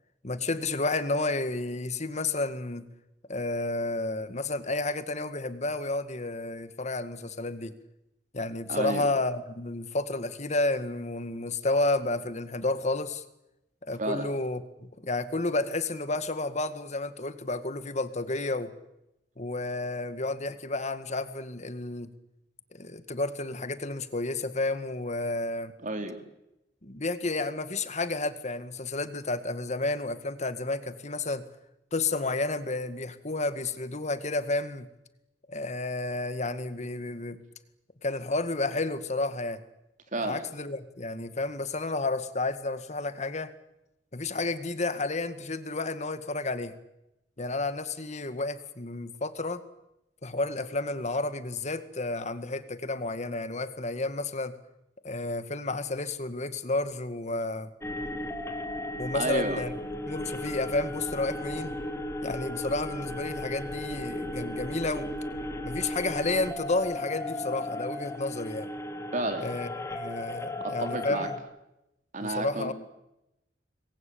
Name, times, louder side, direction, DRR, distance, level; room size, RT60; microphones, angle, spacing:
voice 1, 0.2-2.8 3.2-7.7 8.3-13.2 13.8-18.7 19.4-22.1 22.7-25.7 26.8-31.5 31.9-34.9 35.5-37.4 38.0-39.6 40.2-43.5 44.1-46.7 47.4-49.6 50.2-54.5 55.0-57.7 59.0-59.7 60.1-61.8 62.2-65.1 65.6-68.7 69.4-71.4 72.2-72.7, left 2 dB, 40° left, 11 dB, 2.0 m, -31 dB
voice 2, 8.7-9.1 14.0-14.3 25.8-26.2 40.1-40.4 59.1-59.6 69.1-69.5 70.6-71.3 72.1-72.7, right 2 dB, 45° right, 6 dB, 3.5 m, -31 dB
sound 1, 57.8-71.4, left 1 dB, 15° left, 2.4 m, -35 dB
26.5 x 22.0 x 8.8 m, 0.88 s
head